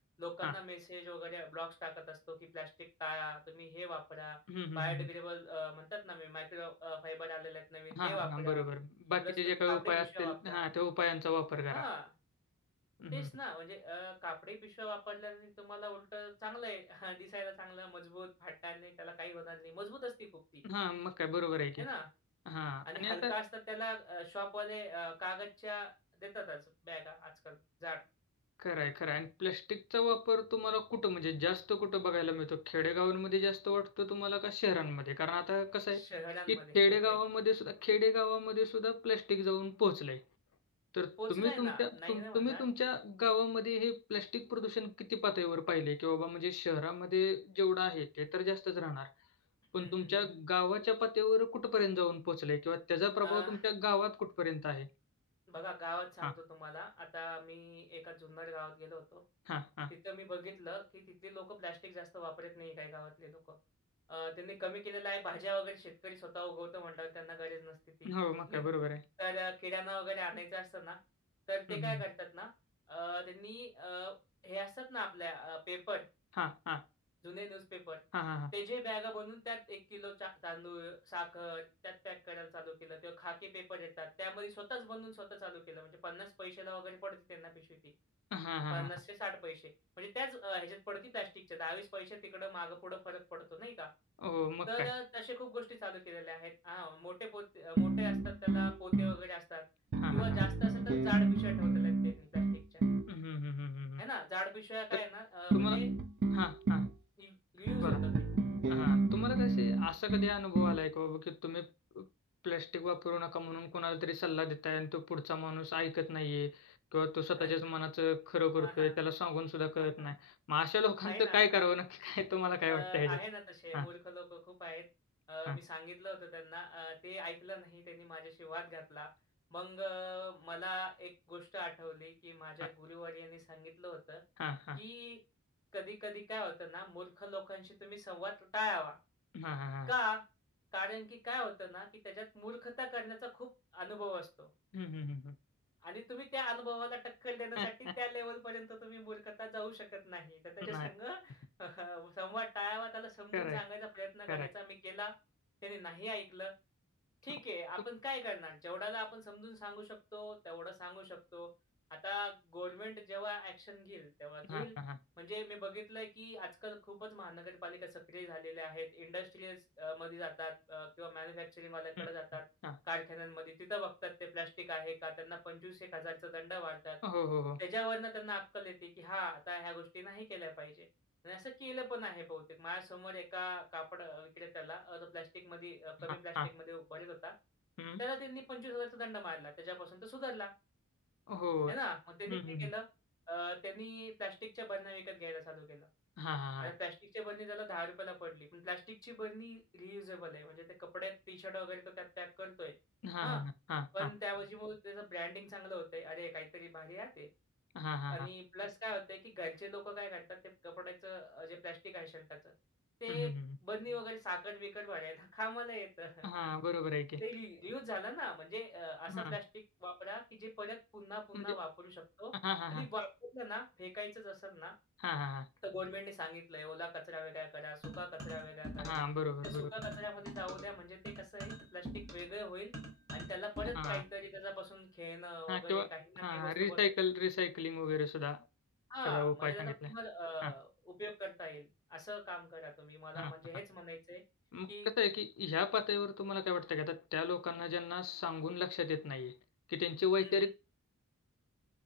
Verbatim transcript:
हां. लोकांना मेसेज वगैरे ब्लॉग्स टाकत असतो, की प्लास्टिक टाळा, तुम्ही हे वापरा. हं, हं, हं. बायोडिग्रेडेबल अ, म्हणतात ना, मी मायक्रो अ, फायबर आलेले आहेत नवीन हां, ते हां, हां. वापरा. बरोबर. बाकीचे प्लस जे तुम्ही काही कापडी उपाय पिशव्या असतील वापरा. हां, त्या उपायांचा वापर करा. हां. हं, तेच हं. ना, म्हणजे अ, कापडी पिशव्या वापरल्याने तुम्हाला उलटं चांगलं आहे. हां, दिसायला चांगलं, मजबूत, फाटणार नाही, त्याला काही होणार नाही. मजबूत असते खूप ती. हां, मग काय बरोबर आहे की. आहे ना? हां आणि आणि आता हलका असतात त्याला अ, शॉपवाले अ, कागदच्या देतातच बॅगा आजकाल जाड. खरं आहे, खरं आहे. आणि प्लास्टिकचा वापर तुम्हाला कुठं म्हणजे जास्त कुठं बघायला मिळतो? खेडेगावांमध्ये जास्त वाटतो तुम्हाला का शहरांमध्ये? कारण आता कसं आहे, की शहरांमध्ये. खेडेगावामध्ये सुद्धा खेडेगावामध्ये सुद्धा प्लास्टिक जाऊन पोहोचलंय. तर तुम्ही पोहोचलंय ना, तुमच्या नाही तुम नाही तुम्ही म्हणत. तुमच्या गावामध्ये हे प्लास्टिक प्रदूषण किती पातळीवर पाहिलंय? की बाबा म्हणजे शहरामध्ये जेवढं आहे ते तर जास्तच राहणार. पण हं, हं, तुमच्या हं. गावाच्या पातळीवर कुठपर्यंत जाऊन पोहोचलंय किंवा त्याचा अ, प्रभाव तुमच्या गावात कुठपर्यंत आहे? बघा गावात हां, सांगतो तुम्हाला. आता मी एका जुन्नर गावात गेलो होतो. हां, हां. तिथं मी बघितलं, की तिथले लोकं प्लास्टिक जास्त वापरत नाही काही गावातले लोकं. अ, त्यांनी कमी केलेलं आहे. भाज्या वगैरे शेतकरी स्वतः उगवतो म्हटल्यावर त्यांना गरज नसते ती. हो, मग काय बरोबर आहे. तर अ, किराणा वगैरे आणायचा असतं ना, तर हं, ते काय हं. करतात ना, अ, त्यांनी अ, हे असतात ना आपल्या पेपर हां, हां. जुने न्यूजपेपर हां, हां, हां. त्याचे बॅगा बनवून त्यात एक किलो चा तांदूळ, साखर त्यात पॅक करायला चालू केलं किंवा खाकी पेपर येतात. त्यामध्ये स्वतःच बनवून स्वतः चालू केलं. म्हणजे पन्नास पैशाला वगैरे पडते त्यांना पिशवी ती. हां, हां, हां. पन्नास ते साठ पैसे म्हणजे त्याच अ, ह्याच्यात पडते प्लास्टिकच्या दहा वीस पैसे तिकडं मागे-पुढे फरक पडतो नाही का? हो, मग तर काय. अ, तशा खूप गोष्टी चालू केलेल्या आहेत. हां, मोठे पोते अ, मोठे असतात त्याला पोते वगैरे असतात हां, हां, किंवा हां. जास्त असेल तर जाड पिशव्या ठेवलेल्या आहेत त्यांनी प्लास्टिकच्या. हं, हं, हं, हं, हं, हं. आहे ना? जाड पिशव्या तर काय आहे ना अ, तुम्हाला म्हणजे हां, हां. रि रियूज बोला. होतं ते. हां, तुम्हाला कसे असा कधी अनुभव आलाय का बाबा, की तुम्ही अ, प्लास्टिक वापरू नका म्हणून कोणाला तरी सल्ला देताय आणि तो पुढचा माणूस ऐकत नाहीये किंवा तो स्वतःच्याच मनाचं खरं हां, करतोय, हां. त्याला सांगून सुद्धा हां, कळत हां. नाही. मग अशा आहे लोकांचं ना. काय करावं नक्की काय तुम्हाला अ, काय वाटतं ह्याच्यात? आहे ना तसे हां, मूर्ख लोकं खूप आहेत. अ, हां. मी सांगितलं होतं त्यांना अ, ते ऐकलं नाही. त्यांनी माझ्याशी वाद घातला. मग अ, मला एक गोष्ट आठवली, की माझ्या हां, गुरुवर्यांनी सांगितलं होतं, हां, हां. की कधी-कधी काय होतं ना, मूर्ख लोकांशी तुम्ही संवाद टाळावा. हां, हां, हां. का? कारण की काय होतं ना, की त्याच्यात मूर्खता करण्याचा खूप अनुभव असतो. हं, हं, हं, हं. आणि तुम्ही त्या अनुभवाला टक्कल देण्यासाठी त्या लेव्हलपर्यंत तुम्ही मूर्खता जाऊ शकत नाही. तर त्याच्या नाही. संग संवाद टाळावा, त्याला समजून खरं आहे, सांगायचा प्रयत्न खरं आहे. करायचा. मी केला, त्याने नाही ऐकलं. ठीक आहे, आपण काय करणार? जेवढ्याला आपण समजून सांगू शकतो, तेवढं सांगू शकतो. आता गव्हर्नमेंट जेव्हा ॲक्शन घेईल, तेव्हाच हां, होईल. हां, हां. म्हणजे मी बघितलंय, की आजकाल खूपच महानगरपालिका सक्रिय झालेल्या आहेत. इंडस्ट्रीज अ, मध्ये जातात अ, किंवा हं, मॅन्युफॅक्चरिंगवाल्यांकडे हं. जातात. हां. कारखान्यांमध्ये तिथं बघतात ते प्लास्टिक आहे का? त्यांना पंचवीस एक हजार चा दंड मारतात. हो, हो, हो. त्याच्यावरनं त्यांना अक्कल येते, की हां, आता ह्या गोष्टी नाही केल्या पाहिजे. आणि असं केलं पण आहे बहुतेक. माझ्यासमोर एका कापड अ, विक्रेत्याला अ, तो प्लास्टिकमध्ये अ, हां, कमी हां. प्लास्टिकमध्ये भरत होता. हं. त्याला त्यांनी पंचवीस हजार चा दंड मारला. त्याच्यापासून तो सुधारला. हो. आहे ना? मग त्यांनी हं, काय हं, हं. केलं अ, त्यांनी प्लास्टिकच्या बरण्या विकत घ्यायला चालू केलं. हां, हां, हां. आणि प्लास्टिकची बरणी त्याला दहा रुपये ला पडली. पण प्लास्टिकची बरणी रियुजेबल आहे. म्हणजे ते कपडे, टी-शर्ट वगैरे तो त्यात पॅक करतोय. हां, हां, हां. हां, हां, हां. पण त्याऐवजी त्याचं ब्रँडिंग चांगलं होतंय. अरे, काहीतरी भारी आहे ते. हां, हां, हां. आणि प्लस काय होतंय, की घरचे लोकं काय करतात, ते कपड्याचं अ, जे प्लास्टिक आहे शर्टाचं, हं, ते हं, हं. बरणी वगैरे साखर-बिखर भरायला कामाला येतं. हां, बरोबर आहे की. ते रि रियूज झालं ना, म्हणजे अ, असं हां. प्लास्टिक वापरा, की जे परत पुन्हा-पुन्हा म्हणजे वापरू शकतो हां, हां, आणि हां. वापरलं ना, फेकायचंच असेल ना, हां, हां, हां. तर गव्हर्नमेंटने सांगितलंय, ओला कचरा वेगळा करा, सुका कचरा वेगळा करा. हां, बरोबर, ते सुका बरोबर. कचऱ्यामध्ये जाऊ द्या, म्हणजे ते कसं आहे, ते प्लास्टिक वेगळं होईल आणि त्याला परत हां, काहीतरी त्याच्यापासून खेळणं हां वगैरे किंवा काही ना काही हां, वस्तू बनवून रिसायकल रिसायकलिंग वगैरे सुद्धा सगळा हां, उपाय म्हणजे त्याचा सांगितलाय. पुनर हां, अ, उपयोग करता येईल. असं काम करा तुम्ही. मला हां, म्हणजे हां. हेच म्हणायचंय, मग की कसं आहे, की ह्या पातळीवर तुम्हाला काय वाटतं, की आता त्या लोकांना ज्यांना सांगून लक्षात येत नाहीये, की त्यांची हं, हं. वैचारिक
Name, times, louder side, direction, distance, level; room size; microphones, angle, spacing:
voice 1, 0.2-2.7 3.0-4.4 4.7-8.6 9.2-10.7 11.7-12.1 13.1-20.6 21.8-22.1 22.9-28.0 35.9-36.6 37.1-37.2 41.2-42.7 49.7-50.3 53.2-53.6 55.5-59.2 60.0-63.4 64.1-67.7 68.0-68.1 68.5-68.7 69.2-71.0 71.5-72.5 72.9-74.1 74.4-76.0 77.2-78.0 78.5-87.7 88.7-89.6 90.0-93.9 94.7-99.6 100.1-102.4 102.7-102.8 104.0-105.9 107.2-108.1 117.4-117.5 118.6-118.9 119.8-120.1 121.0-121.4 122.6-124.9 125.3-129.1 129.5-134.2 134.8-135.2 135.7-139.0 139.9-140.2 140.7-144.5 145.8-155.1 155.6-156.5 157.2-161.5 162.0-164.8 165.2-172.4 172.8-177.0 177.6-180.9 181.2-187.3 188.0-190.5 191.7-192.8 193.3-195.9 196.6-202.7 203.2-203.4 203.9-207.3 208.1-210.2 210.6-212.2 213.0-216.5 217.2-219.4 219.8-222.3 222.7-223.1 223.3-224.7 225.6-229.0 229.4-232.7 233.1-236.9 238.9-244.2 244.7-244.9 250.2-250.5, left 1 dB, 15° left, 0.8 m, -43 dB
voice 2, 4.5-5.1 8.0-11.7 13.0-13.3 20.7-21.9 22.5-23.3 28.6-36.0 36.5-40.2 40.9-49.1 49.7-54.9 56.2-56.3 59.5-59.9 68.0-69.0 71.7-72.0 76.4-76.8 78.1-78.5 88.3-88.9 94.2-94.9 100.0-100.4 103.1-104.0 105.5-105.8 106.3-106.9 107.8-108.0 108.7-112.1 112.4-123.2 123.7-123.9 125.5-125.6 134.4-134.8 139.3-139.9 144.7-145.4 147.6-147.7 150.7-150.9 153.3-153.6 154.3-154.5 164.5-165.0 172.0-172.1 172.6-172.8 177.0-177.6 186.4-186.5 187.8-188.0 191.3-191.7 192.3-192.7 196.2-196.7 203.0-204.1 207.7-208.3 213.1-213.6 216.2-217.2 219.1-219.4 221.3-221.4 222.4-222.9 225.0-225.5 228.8-229.7 233.8-234.0 235.5-235.9 236.2-238.4 239.0-239.9 240.4-240.5 243.1-243.3 244.5-249.4 249.7-250.5, left 6 dB, 70° left, 0.4 m, -35 dB
sound 1, 97.8-99.2 99.9-103.1 105.5-106.9 107.7-110.8, right 3 dB, 50° right, 0.4 m, -32 dB
sound 2, 227.8-229.2 229.4-234.2, right 1 dB, 15° right, 0.9 m, -47 dB
3.5 x 3.2 x 2.7 m
head